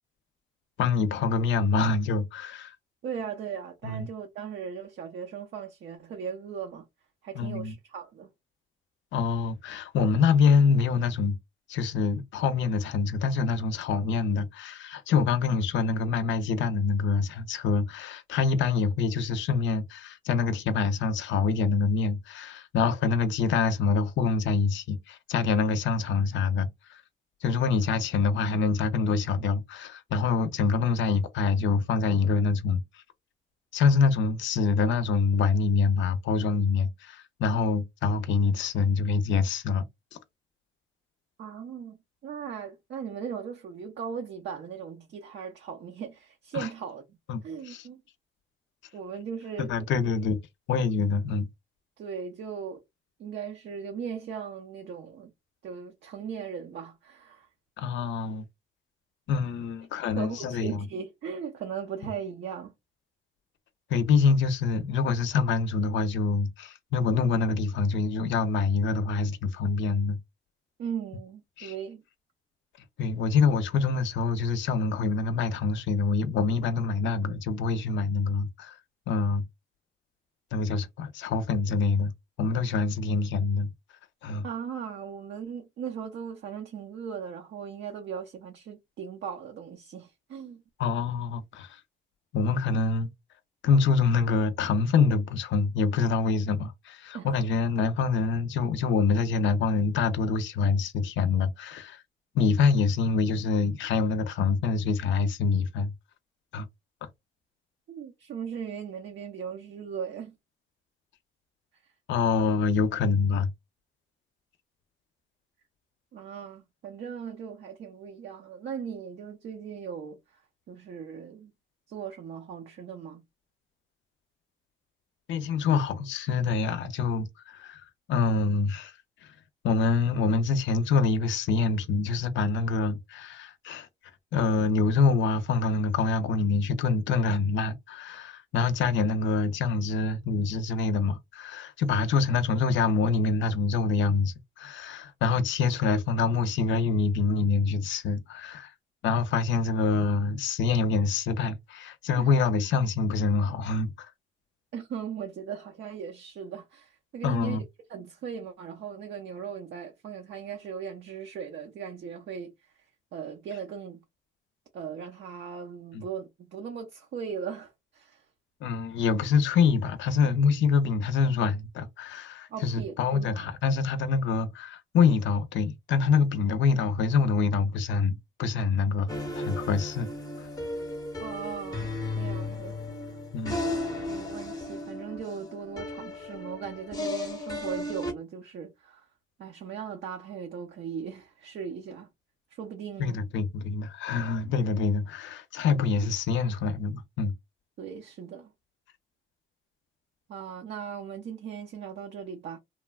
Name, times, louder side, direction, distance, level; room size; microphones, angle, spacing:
voice 1, 0.8-2.7 3.8-4.1 7.4-7.7 9.1-11.4 11.7-26.7 27.4-32.8 33.7-39.8 46.5-46.7 47.3-47.8 49.6-50.4 50.7-51.5 57.8-58.5 59.3-60.8 63.9-70.2 71.6-71.7 73.0-78.7 79.1-79.4 80.5-82.1 82.4-83.7 84.2-84.4 90.8-91.7 92.3-93.1 93.6-102.0 102.3-105.9 106.5-106.7 112.1-113.5 125.3-127.8 128.1-128.9 129.6-133.9 134.3-148.7 149.0-154.1 157.2-157.6 165.9-166.0 168.6-180.1 183.3-183.6 193.0-197.3, left 5 dB, 70° left, 0.5 m, -25 dB
voice 2, 3.0-6.8 7.2-8.3 41.4-42.0 42.2-47.0 47.4-48.0 48.9-49.8 50.2-50.3 52.0-52.8 53.2-55.3 55.6-57.5 60.1-62.7 70.8-72.0 84.4-90.6 97.1-97.3 107.9-110.3 116.1-120.4 120.7-121.5 121.9-123.2 152.2-152.3 154.7-157.6 157.9-162.7 163.1-164.0 164.7-168.2 172.5-173.5 181.2-181.9 182.2-182.8 184.1-189.1 189.4-192.1 192.5-193.3 197.8-198.5 200.3-202.6, right 7 dB, 65° right, 0.6 m, -38 dB
sound 1, 179.1-188.1, left 2 dB, 20° left, 0.8 m, -35 dB
3.0 x 2.2 x 2.3 m
cardioid pair, 90°, 20 cm